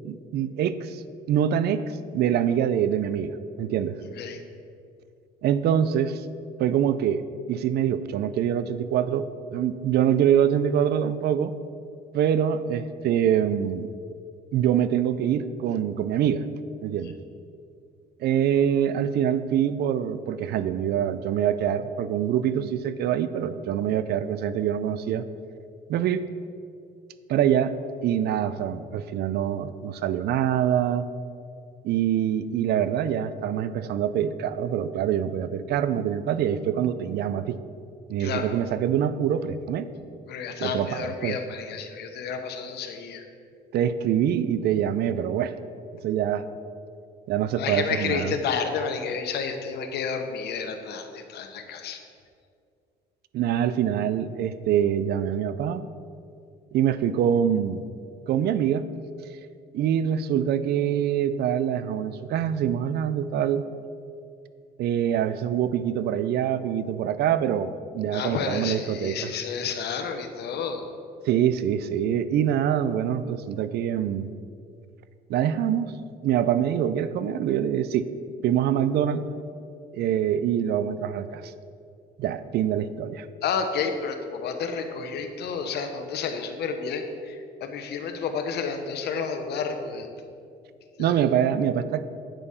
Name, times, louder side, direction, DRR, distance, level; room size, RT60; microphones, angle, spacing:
voice 1, 0.0-1.0 1.3-4.0 5.4-6.3 6.6-11.5 12.1-13.9 14.5-16.4 16.8-17.2 18.2-25.2 25.9-26.2 27.3-27.7 28.0-31.0 31.8-37.6 38.1-39.9 40.6-41.4 43.7-45.5 46.0-46.5 47.3-48.3 53.3-55.9 56.7-57.8 58.3-58.9 59.7-63.6 64.8-69.3 71.3-74.3 75.3-75.9 76.2-78.1 78.4-79.2 79.9-81.5 82.2-83.3 91.0-92.1, right 9 dB, 65° right, 14 dB, 0.4 m, -25 dB
voice 2, 38.2-38.5 40.3-43.2 47.6-52.0 68.1-70.9 83.4-90.1 91.0-91.3, left 6 dB, 65° left, 6 dB, 0.9 m, -30 dB
9.0 x 4.8 x 5.6 m, 2.4 s
cardioid pair, 110°, 18 cm